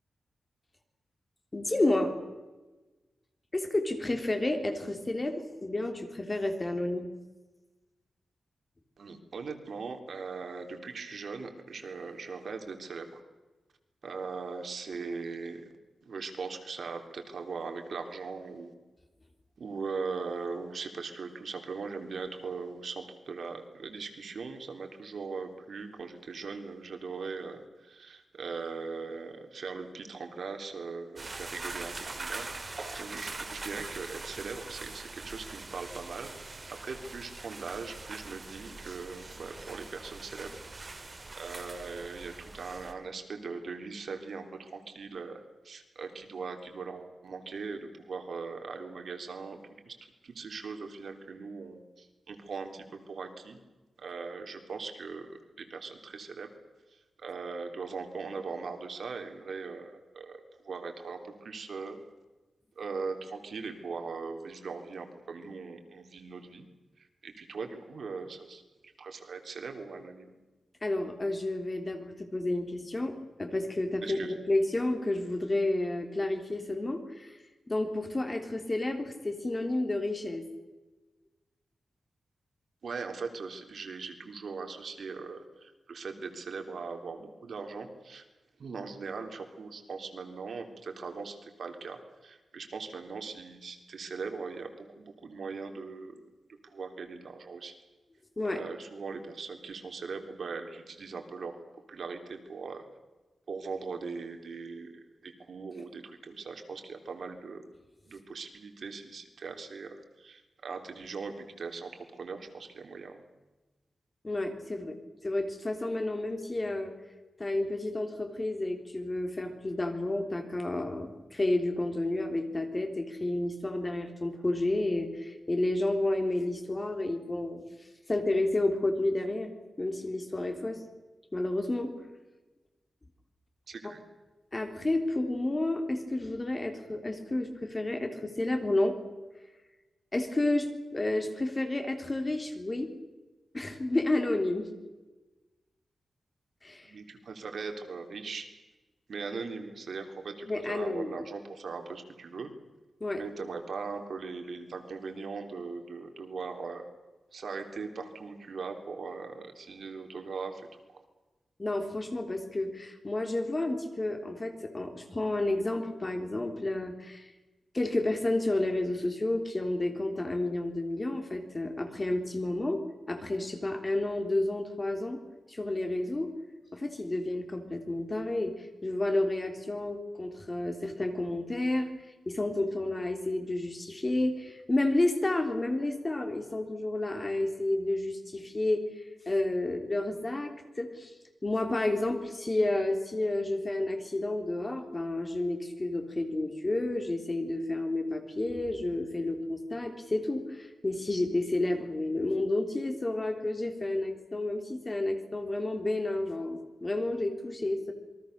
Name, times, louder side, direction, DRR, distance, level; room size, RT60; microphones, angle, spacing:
voice 1, 1.5-2.1 3.5-7.1 70.8-77.4 77.7-80.4 98.4-98.6 114.2-115.0 115.2-116.9 117.4-127.6 128.1-129.5 129.8-130.8 131.3-131.9 134.5-139.0 140.1-142.9 143.5-144.7 146.6-146.9 150.5-151.1 153.0-153.2 161.6-167.3 167.7-172.8 173.1-175.2 175.5-176.3 176.7-178.5 178.8-181.9 182.3-188.8 189.3-191.1 191.4-207.9, left 2 dB, 25° left, 5 dB, 3.5 m, -30 dB
voice 2, 9.0-13.2 14.0-15.7 16.0-18.7 19.6-36.3 36.8-40.6 41.0-49.6 49.8-49.9 50.2-53.6 54.0-56.5 56.9-62.0 62.7-66.7 67.0-70.3 74.0-74.3 82.8-88.2 88.6-96.2 96.6-97.7 98.4-101.6 101.9-102.8 103.5-107.6 108.0-113.2 133.7-134.0 146.8-148.5 149.1-152.5 153.1-156.9 157.3-160.7 160.9-161.0, right 4 dB, 65° right, 5 dB, 3.4 m, -40 dB
sound 1, 31.2-42.9, right 3 dB, 35° right, 3.4 m, -42 dB
27.5 x 22.5 x 6.8 m, 1.2 s
wide cardioid pair, 120°, 0 cm